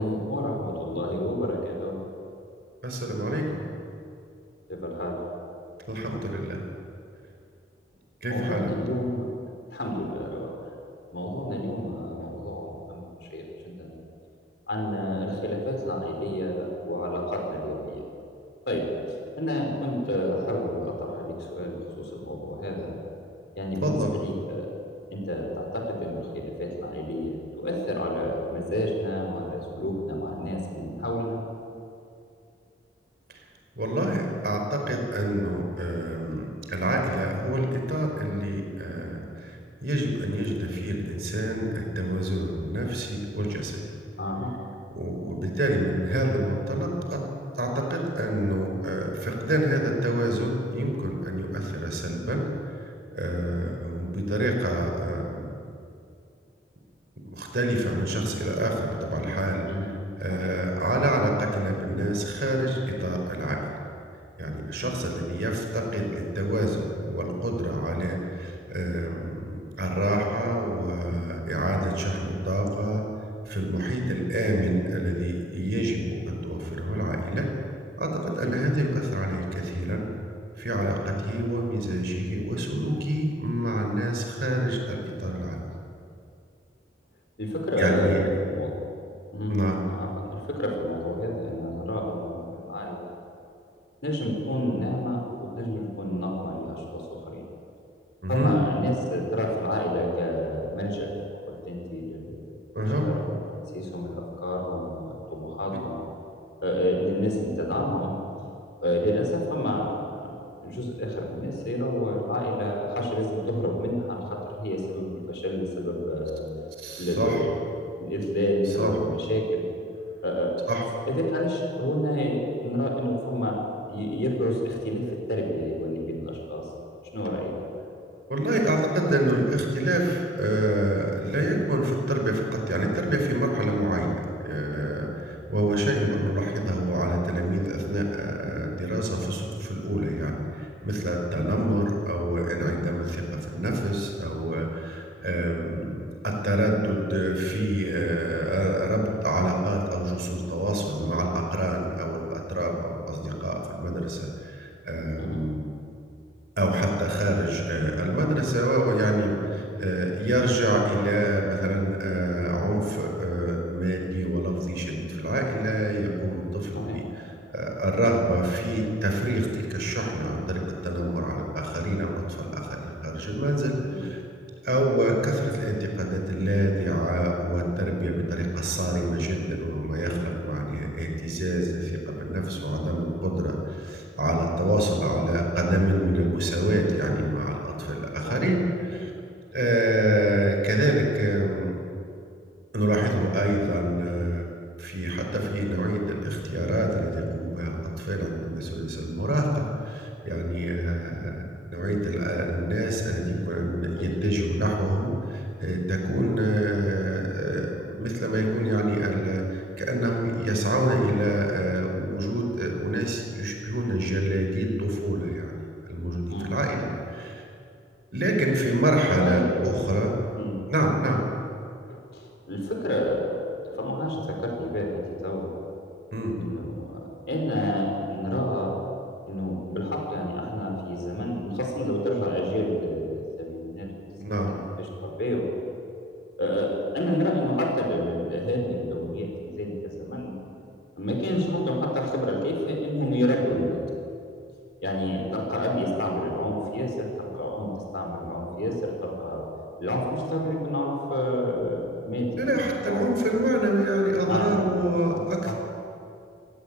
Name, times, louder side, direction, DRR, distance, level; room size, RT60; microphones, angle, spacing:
voice 1, 0.0-2.0 4.7-5.2 8.3-9.3 9.7-10.5 11.1-13.9 14.7-18.0 18.7-18.9 19.4-22.9 23.6-24.7 25.1-31.4 44.2-44.5 45.2-45.3 59.1-59.3 59.7-59.9 60.3-60.5 64.8-65.0 78.4-78.7 87.4-88.2 88.5-88.8 89.3-89.5 89.8-93.1 94.0-97.5 98.3-101.1 101.5-102.6 103.0-103.4 103.7-106.0 106.6-108.2 108.8-109.9 110.2-110.3 110.6-116.4 117.0-117.7 118.0-119.7 120.2-120.6 121.1-126.7 127.1-127.5 135.7-135.8 141.6-141.8 155.2-155.4 166.7-167.0 173.9-174.1 188.2-188.6 188.9-189.0 204.0-204.4 216.3-216.6 216.8-216.9 219.1-219.7 220.3-220.6 221.9-223.4 223.7-225.5 226.4-228.8 229.3-233.9 234.3-235.4 236.4-240.3 241.0-243.8 244.8-249.4 249.8-253.4 254.3-255.5, left 1 dB, 70° left, 2 dB, 5.6 m, -29 dB
voice 2, 2.8-3.6 5.9-6.6 8.2-8.7 23.8-24.1 33.8-43.8 44.9-47.2 47.6-52.4 53.1-55.5 57.2-59.6 60.2-63.6 64.4-73.0 73.5-77.5 78.0-80.0 80.6-85.6 87.8-88.3 89.5-89.8 98.2-98.5 102.7-103.1 116.8-117.5 118.8-118.9 120.7-120.8 128.3-134.1 134.4-143.2 143.5-155.7 156.6-167.0 167.5-174.2 174.6-189.1 189.5-191.7 192.7-194.4 194.8-201.4 201.7-215.5 215.9-216.9 217.1-217.4 218.1-220.2 220.7-221.2 226.1-226.4 234.2-234.5 243.5-243.7 252.4-255.5, right 1 dB, 60° right, 3 dB, 4.9 m, -27 dB
28.5 x 16.5 x 9.2 m, 2.4 s
head